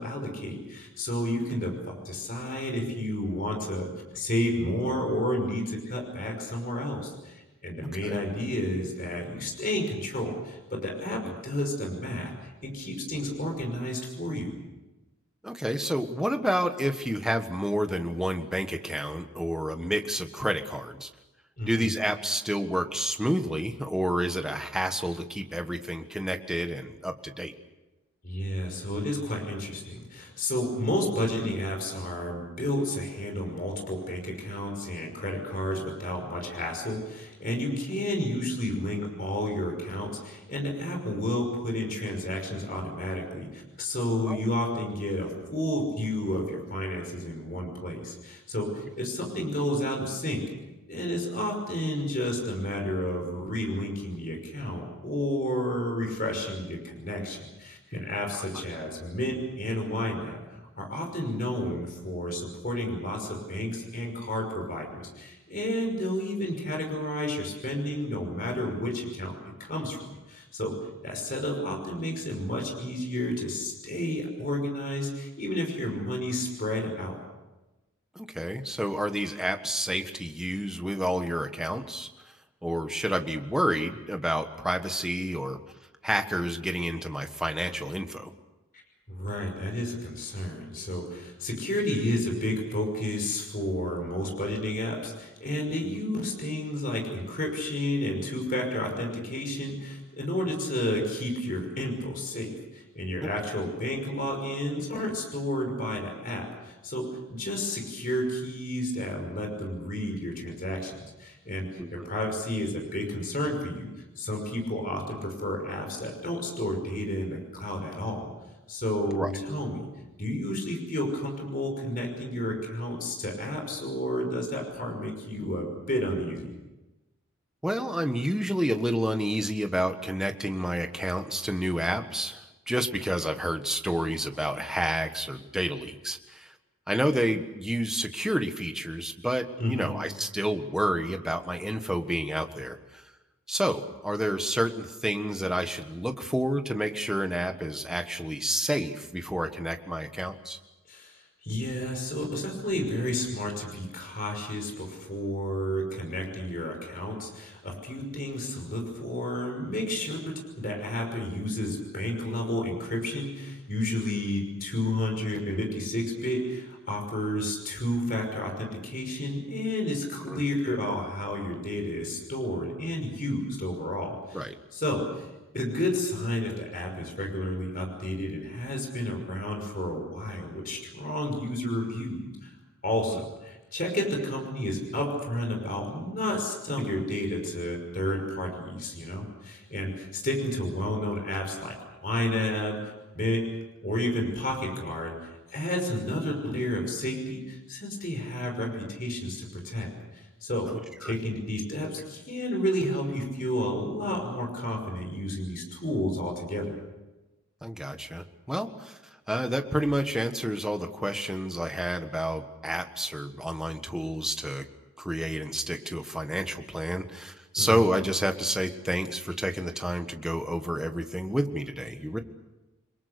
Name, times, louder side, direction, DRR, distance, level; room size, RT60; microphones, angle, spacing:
voice 1, 0.0-14.5 21.6-21.9 28.2-50.5 50.9-69.3 69.6-70.7 71.0-77.2 89.1-113.9 114.2-118.3 118.7-119.9 120.2-126.5 139.6-139.9 150.9-174.5 174.7-175.3 175.5-182.5 182.8-191.8 192.0-192.8 193.1-193.4 193.8-200.7 201.0-206.7 217.6-217.7, left 1 dB, 40° left, 3 dB, 5.8 m, -31 dB
voice 2, 15.4-21.1 21.7-27.5 44.2-44.4 58.5-58.6 78.1-82.1 82.6-85.6 86.0-88.3 111.8-112.1 119.1-119.3 127.6-136.5 136.9-143.0 143.5-150.6 170.3-170.4 174.3-174.5 183.1-183.2 200.7-201.1 207.6-209.0 209.3-214.6 215.0-222.2, equal, 5° right, 6 dB, 1.4 m, -29 dB
29.5 x 22.0 x 6.8 m, 1.0 s
head